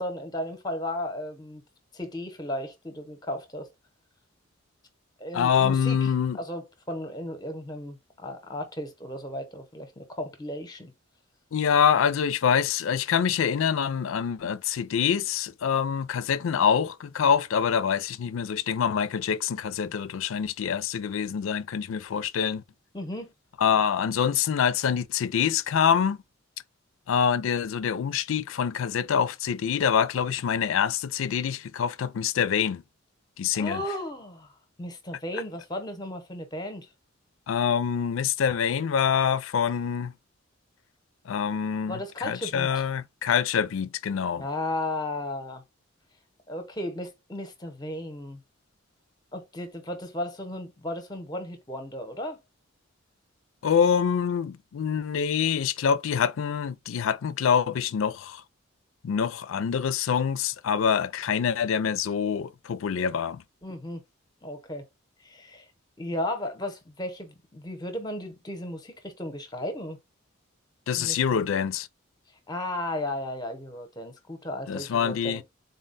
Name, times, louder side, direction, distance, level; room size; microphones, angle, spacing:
voice 1, 0.0-1.6 1.9-3.7 5.2-6.1 6.3-10.9 22.9-23.3 33.5-34.5 34.8-36.9 41.9-42.7 44.3-45.6 46.5-48.4 49.3-52.4 63.6-64.0 64.4-64.9 65.2-65.7 66.0-70.0 71.0-71.4 72.5-75.4, left 1 dB, 20° left, 0.7 m, -35 dB
voice 2, 5.3-6.4 11.5-22.6 23.6-26.2 27.1-32.8 33.4-33.8 37.5-40.1 41.3-44.5 53.6-58.4 59.0-63.4 70.9-71.9 74.7-75.4, left 7 dB, 75° left, 0.4 m, -25 dB
3.9 x 2.1 x 4.0 m
head